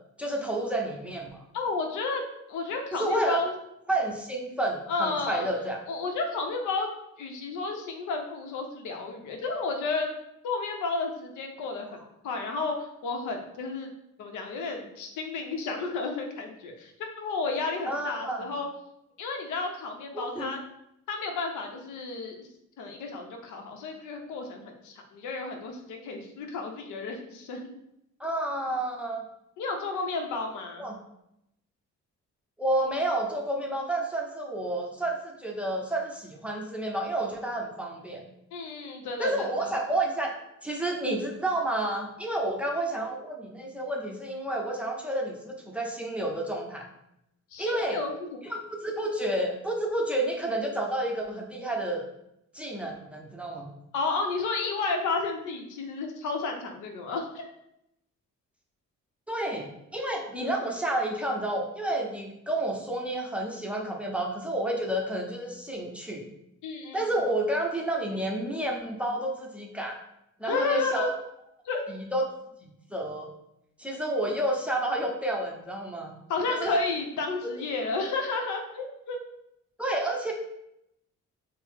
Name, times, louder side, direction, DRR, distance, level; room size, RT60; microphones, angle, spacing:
voice 1, 0.2-1.4 2.9-3.4 3.9-5.8 17.9-18.5 20.1-20.5 28.2-29.2 30.8-31.0 32.6-38.2 39.2-40.3 40.6-46.9 47.6-48.0 48.5-52.0 52.5-53.7 59.3-66.3 66.9-70.0 70.4-71.1 71.9-72.2 72.6-73.3 73.8-76.2 76.5-76.8 77.4-77.6 78.0-78.1 79.8-80.3, right 1 dB, 5° right, 0 dB, 0.6 m, -30 dB
voice 2, 1.5-2.2 2.5-3.5 4.9-5.5 5.9-6.9 7.2-10.1 10.4-12.0 12.2-13.9 14.2-16.9 17.2-18.7 19.2-20.6 21.1-22.5 22.8-27.7 29.6-30.9 38.5-39.7 47.5-48.1 53.9-57.5 66.6-67.0 70.4-71.1 71.7-71.8 76.3-79.2, left 3 dB, 80° left, 3 dB, 0.7 m, -32 dB
4.4 x 2.0 x 3.4 m, 0.81 s
cardioid pair, 90°, 30 cm